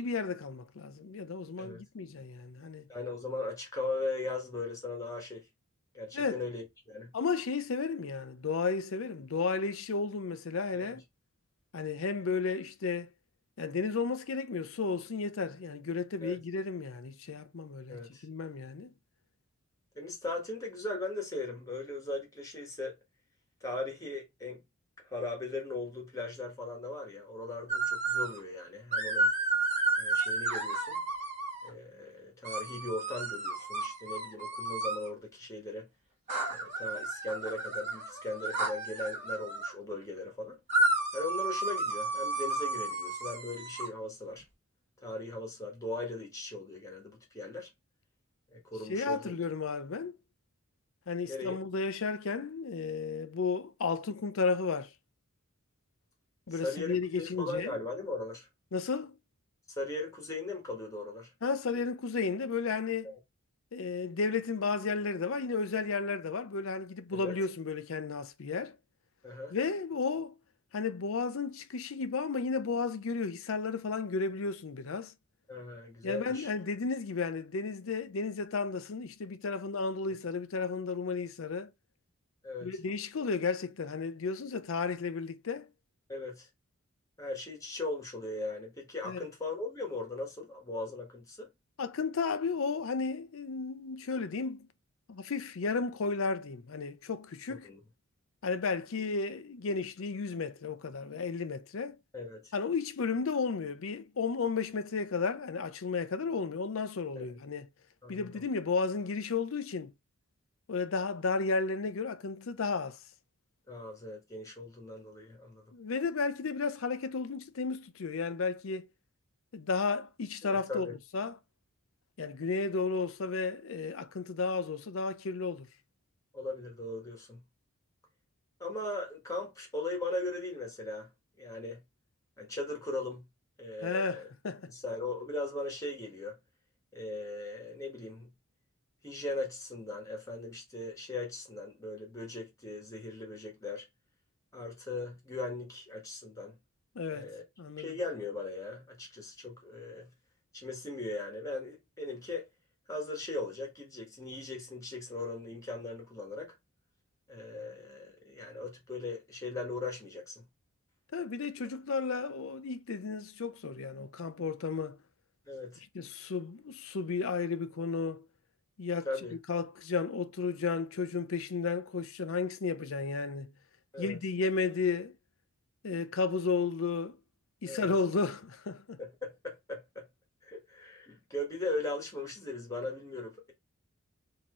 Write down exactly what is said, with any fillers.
bir yerde kalmak lazım. Ya da o zaman Evet. gitmeyeceksin yani. Hani Yani o zaman açık hava ve yaz böyle sana daha şey. Gerçekten evet. öyleymiş yani. Ama şeyi severim yani. Doğayı severim. Doğayla iç içe oldum mesela hele. Evet. Hani hem böyle işte yani deniz olması gerekmiyor. Su olsun yeter. Yani gölete bile Evet. girerim yani. Hiç şey yapmam öyle. Evet. Çekinmem yani. Deniz tatili de güzel. Ben de severim. Böyle özellikle şeyse tarihi en harabelerin olduğu plajlar falan da var ya. Oralarda da çok güzel oluyor yani. Hem onun e, şeyini görüyorsun. E, tarihi bir ortam görüyorsun. İşte ne bileyim okuduğun zaman oradaki şeylere e, ta İskender'e kadar, Büyük İskender'e kadar gelenler olmuş o bölgelere falan. Yani onlar hoşuma gidiyor. Hem denize girebiliyorsun hem böyle bir şey havası var. Tarihi havası var. Doğayla da iç içe oluyor genelde bu tip yerler. E, Şeyi korunmuş olduğu için. hatırlıyorum abi ben. Hani Nereye? İstanbul'da yaşarken e, bu Altınkum tarafı var. Böyle Sarıyer'in Sarıyer'i kuzeyi falan geçince. galiba değil mi oralar? Nasıl? Sarıyer'in kuzeyinde mi kalıyordu oralar? Ha, Sarıyer'in kuzeyinde böyle hani e, devletin bazı yerleri de var. Yine özel yerler de var. Böyle hani gidip Evet. bulabiliyorsun böyle kendine has bir yer. Aha. Ve o hani Boğaz'ın çıkışı gibi ama yine Boğaz'ı görüyor. Hisarları falan görebiliyorsun biraz. Aha, Yani ben güzelmiş. hani dediğiniz gibi hani denizde deniz yatağındasın. İşte bir tarafında Anadolu Hisarı, bir tarafında Rumeli Hisarı. Böyle Evet. değişik oluyor gerçekten. Hani diyorsunuz ya tarihle birlikte. Evet. Her şey iç içe olmuş oluyor yani. Peki Evet. akıntı falan olmuyor mu orada? Nasıl? Boğazın akıntısı? Akıntı abi o hani ım, şöyle diyeyim hafif yarım koylar diyeyim. Hani çok küçük. Hmm. Hani belki genişliği yüz metre o kadar veya elli metre. Evet. Hani o iç bölümde olmuyor. Bir on on beş metreye kadar hani açılmaya kadar olmuyor. Ondan sonra oluyor. Evet. Hani bir de dedim Anladım. ya boğazın girişi olduğu için öyle daha dar yerlerine göre akıntı daha az. Daha az evet. Geniş olduğundan dolayı anladım. Ve de belki de biraz hareket olduğu için temiz tutuyor. Yani belki daha iç Evet tarafta tabii. olursa yani güneye doğru olsa ve e, akıntı daha az olsa daha kirli olur. Olabilir doğru diyorsun. Ama kamp olayı bana göre değil mesela. Yani, yani çadır kuralım. He. Ee, vesaire. O biraz bana şey geliyor. Ee, ne bileyim hijyen açısından efendim işte şey açısından böyle böcekti, zehirli böcekler artı güvenlik açısından Evet, ee, şey anladım. gelmiyor bana ya açıkçası çok e, içime sinmiyor yani. Ben benimki hazır şey olacak gideceksin yiyeceksin içeceksin oranın imkanlarını kullanarak. Ee, yani o tip böyle şeylerle uğraşmayacaksın. Tabii bir de çocuklarla o ilk dediğiniz çok zor yani o kamp ortamı Evet. işte su su bir ayrı bir konu. Yatacaksın, Tabii. kalkacaksın, oturacaksın, çocuğun peşinden koşacaksın. Hangisini yapacaksın yani? Yedi, Evet. yemedi, e, kabız oldu, ishal Evet. oldu. Ya bir de öyle alışmamışız da biz bana bilmiyorum.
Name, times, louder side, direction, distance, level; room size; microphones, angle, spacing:
voice 1, 0.0-2.9 6.1-6.4 7.1-11.0 11.7-13.1 13.6-18.9 48.9-50.2 51.1-54.9 56.5-57.8 58.7-59.2 61.4-63.1 63.7-68.8 69.5-70.3 70.7-75.1 76.0-81.7 82.6-85.7 89.0-89.2 91.8-94.7 95.1-97.7 98.4-102.0 102.5-107.7 108.1-109.9 110.7-113.0 115.7-118.9 119.5-120.9 121.1-121.4 122.2-125.7 133.8-134.7 147.0-147.3 147.6-148.0 161.1-165.0 165.9-168.3 168.8-169.1 169.5-173.5 174.0-175.1 175.8-177.2 177.6-179.0, left 4 dB, 65° left, 0.5 m, -33 dB
voice 2, 2.9-5.4 5.9-7.1 10.7-11.0 16.2-16.4 17.9-18.3 19.9-23.0 23.6-24.6 25.0-29.3 30.0-31.0 31.6-35.9 36.5-40.6 41.1-44.4 45.0-47.7 48.5-49.4 51.3-51.6 56.6-58.5 59.8-61.3 63.0-63.2 67.1-67.3 69.2-69.6 75.5-76.5 82.4-82.7 86.1-86.5 87.2-91.5 97.5-97.8 102.1-102.5 107.1-107.2 108.0-108.3 113.7-115.6 120.5-120.9 126.3-127.4 128.6-131.1 131.4-131.8 132.4-133.2 133.6-134.3 134.7-136.4 136.9-138.3 139.0-143.9 144.5-146.6 147.1-147.4 147.8-150.1 150.5-152.5 152.9-156.5 157.3-160.4 165.5-165.8 169.0-169.4 173.9-174.2 177.7-177.9 179.0-180.1 180.4-183.5, left 2 dB, 15° left, 1.4 m, -39 dB
sound 1, 27.7-28.4 28.9-31.7 32.4-35.1 36.3-39.7 40.7-43.9, right 2 dB, 30° right, 1.7 m, -32 dB
4.3 x 2.9 x 3.0 m
head